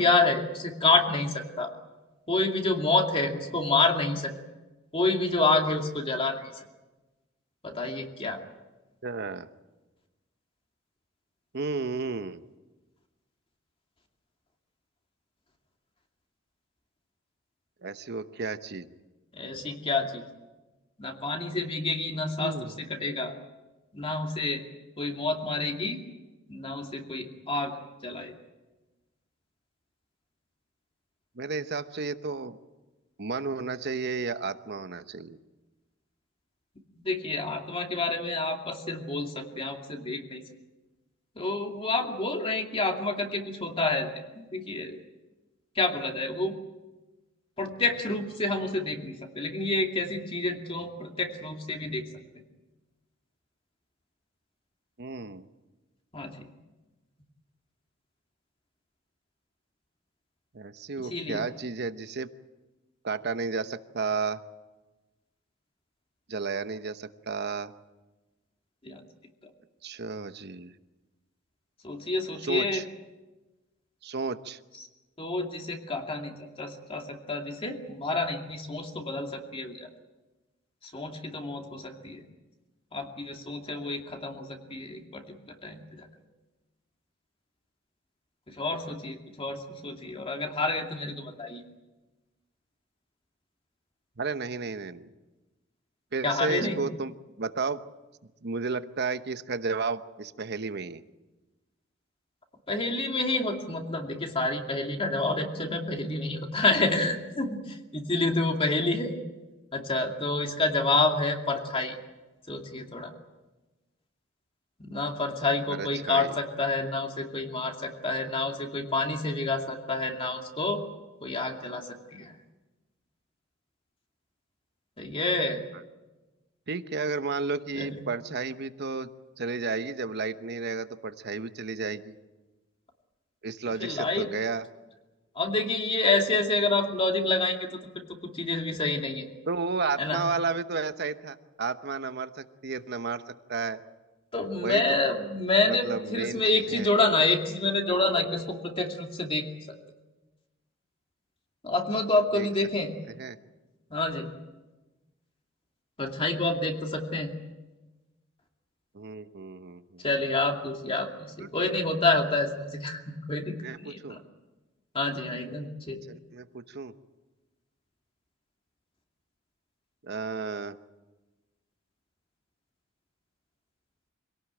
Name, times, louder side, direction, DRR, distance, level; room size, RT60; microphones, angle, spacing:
voice 1, 0.0-1.7 2.3-4.3 4.9-6.6 7.6-8.4 19.4-20.2 21.0-23.3 23.9-24.6 25.0-26.0 26.5-27.7 28.0-28.3 37.0-40.4 41.4-44.1 44.4-45.0 45.8-46.5 47.6-52.1 56.1-56.5 61.1-61.4 68.8-69.0 71.8-72.8 75.2-79.9 80.9-82.2 82.9-85.2 85.6-86.1 88.5-91.6 96.2-96.8 102.7-109.1 109.7-112.0 112.5-113.1 114.8-120.8 121.2-122.3 125.0-125.6 127.8-127.9 133.8-134.3 135.4-137.8 138.2-139.3 140.0-140.2 144.3-149.4 151.6-152.9 153.9-154.3 156.0-157.3 160.0-164.2 164.9-166.0, left 2 dB, 30° left, 3 dB, 2.5 m, -28 dB
voice 2, 9.0-9.5 11.5-12.4 17.8-18.9 22.4-22.8 31.4-32.6 33.2-35.4 55.0-55.5 60.5-62.3 63.0-64.4 66.3-67.7 69.8-70.7 72.4-72.8 74.0-74.6 94.2-95.1 96.1-97.8 98.4-101.0 115.8-116.4 126.7-129.1 129.4-132.1 133.4-134.7 139.5-143.8 144.6-144.8 145.6-146.9 152.3-152.5 153.1-153.4 158.9-160.0 161.4-161.7 163.6-164.2 166.1-166.9 170.0-170.8, right 4 dB, 55° right, 11 dB, 1.0 m, -32 dB
26.0 x 18.0 x 8.9 m, 1.1 s
head